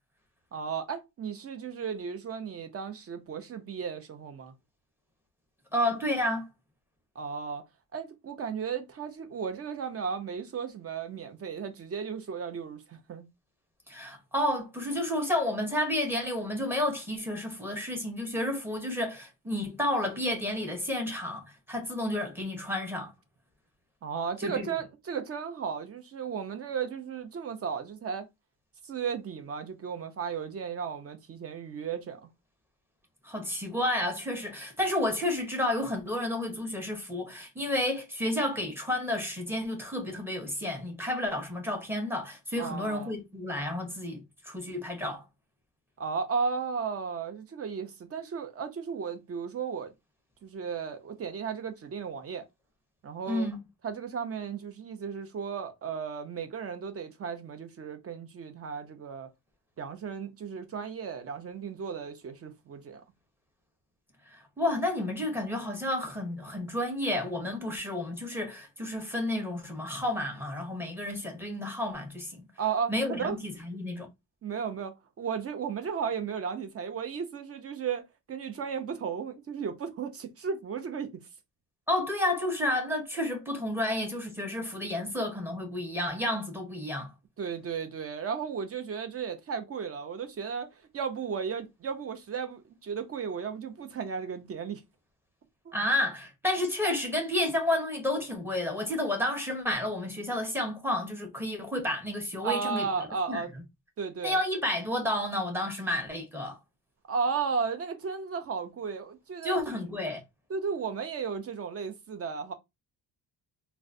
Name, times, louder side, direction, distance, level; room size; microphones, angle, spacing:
voice 1, 0.5-4.5 7.2-7.6 7.9-13.3 24.0-28.3 28.8-32.3 42.6-43.1 46.0-49.9 50.4-52.4 53.0-53.5 53.8-59.3 59.8-63.0 72.6-73.4 74.4-81.1 87.4-94.8 95.6-95.7 102.4-103.5 104.0-104.4 107.1-109.6 110.5-112.5, right 6 dB, 35° right, 0.6 m, -34 dB
voice 2, 5.7-6.5 13.9-23.1 24.4-24.7 33.2-45.2 53.3-53.6 64.3-72.5 72.9-74.1 81.9-87.1 95.7-102.9 103.3-103.4 104.2-106.6 109.4-110.2, left 1 dB, 5° right, 0.8 m, -31 dB
3.6 x 2.2 x 2.6 m
cardioid pair, 135°, 41 cm